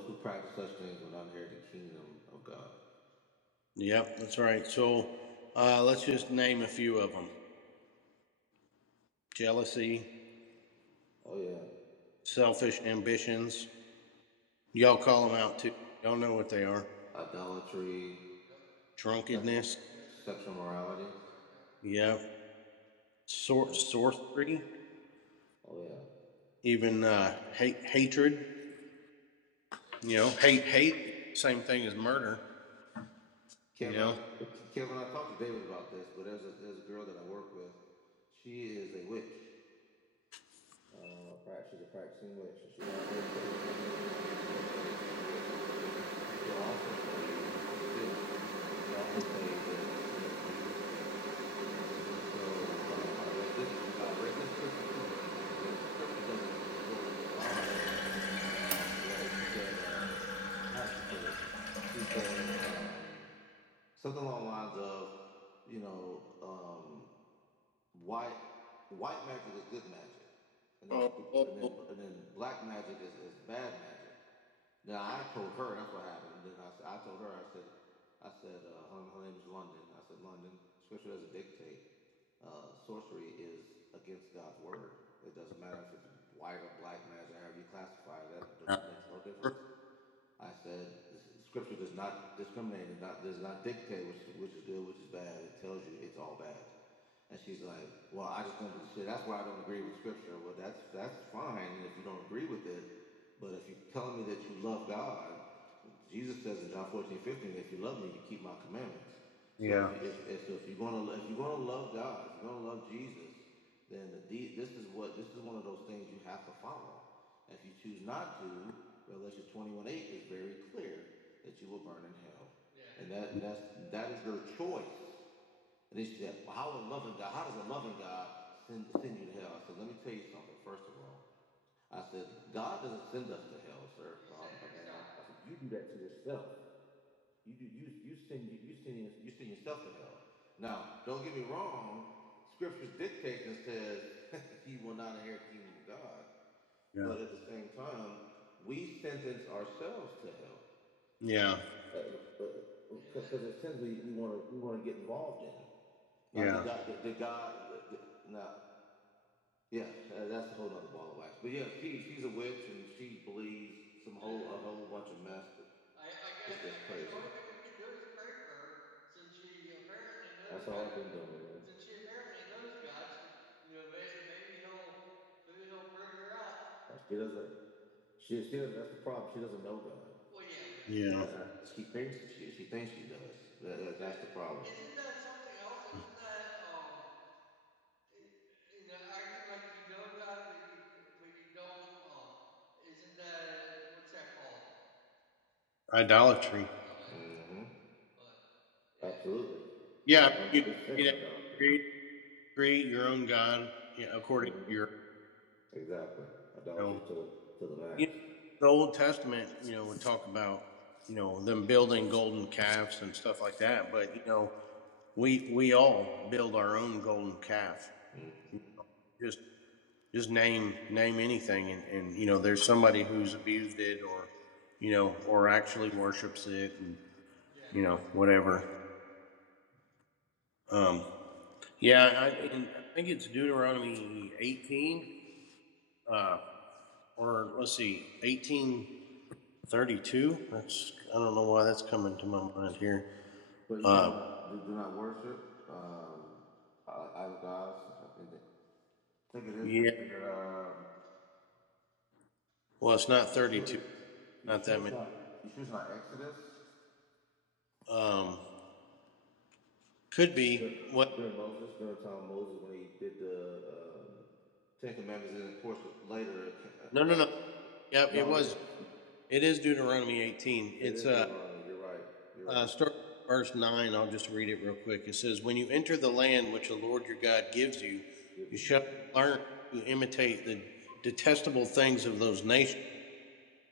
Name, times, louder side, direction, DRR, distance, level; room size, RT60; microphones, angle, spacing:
voice 1, 0.0-2.8 11.2-11.7 17.1-18.2 19.3-19.5 20.0-21.2 23.7-23.8 25.6-26.1 33.7-37.7 38.3-39.5 40.9-46.0 46.3-48.3 48.8-51.1 52.1-57.9 58.5-60.3 60.7-61.4 61.9-63.3 64.0-65.1 65.7-67.0 67.9-68.4 68.9-70.1 70.8-74.1 74.8-77.7 78.2-81.8 82.4-84.9 85.2-89.5 90.4-96.7 97.0-102.9 103.4-105.4 105.8-109.2 109.6-113.4 113.9-117.0 117.5-118.8 119.1-121.1 121.4-122.5 123.0-125.2 125.9-131.2 131.9-135.0 135.4-136.5 137.5-140.2 140.6-142.1 142.5-146.3 147.0-148.2 148.6-150.7 151.9-155.7 156.3-158.6 159.7-165.7 166.5-167.2 170.5-171.7 176.9-177.5 178.2-180.2 181.0-184.7 197.1-197.7 199.0-199.7 200.1-201.6 204.4-204.8 205.7-207.3 207.6-208.0 218.1-218.8 232.4-232.7 243.7-245.4 245.7-246.4 246.9-248.4 249.3-250.9 253.5-253.9 254.4-256.6 260.6-260.7 261.2-264.3 264.8-267.2 268.1-268.6 270.8-272.1 272.3-272.7 278.4-279.3, equal, 10° left, -2 dB, 0.7 m, -46 dB
voice 2, 3.8-5.0 5.5-7.3 9.3-10.0 12.3-13.7 14.7-15.7 16.0-16.8 19.0-19.7 21.8-22.2 23.3-24.6 26.6-28.4 29.9-31.0 31.3-32.4 33.0-33.1 33.8-34.1 70.9-71.7 88.7-88.8 109.6-109.9 146.9-147.1 151.2-151.6 156.3-156.6 180.9-181.3 195.9-196.7 200.1-200.6 201.0-201.1 201.6-201.8 202.6-203.7 204.0-204.9 206.8-207.0 208.0-208.1 208.6-210.6 211.1-214.5 215.2-217.8 219.2-219.4 220.1-224.3 224.8-227.0 227.7-228.6 230.7-231.0 231.8-232.7 233.0-235.1 236.1-236.4 237.2-238.8 239.7-243.0 243.8-244.1 249.6-249.9 252.8-253.6 254.5-254.9 257.9-258.4 260.1-260.6 260.9-261.1 266.9-267.3 267.9-268.5 269.3-271.2 272.5-272.9 273.3-278.0 278.5-278.8 279.1-279.4 279.7-280.6 281.0-282.7, left 6 dB, 85° left, 14 dB, 0.4 m, -30 dB
voice 3, 10.5-10.9 18.5-18.6 19.0-19.2 19.9-21.7 29.8-30.1 44.3-44.6 122.7-122.9 134.1-135.0 152.9-153.3 164.2-164.5 165.9-168.7 169.1-170.9 171.6-173.2 173.6-174.9 175.5-176.5 180.3-180.9 181.4-181.7 184.0-184.1 184.6-187.0 188.1-192.3 192.7-194.6 196.8-197.1 198.1-198.3 198.9-199.2 204.0-204.2 227.5-227.8 238.1-238.2, right 1 dB, 30° right, -6 dB, 4.6 m, -51 dB
sound 1, 42.8-61.3, right 2 dB, 50° right, 1.4 m, -40 dB
Water tap faucet / Bathtub (filling or washing), 57.4-62.7, left 2 dB, 35° left, 1.5 m, -39 dB
22.5 x 17.0 x 3.0 m, 2.2 s
head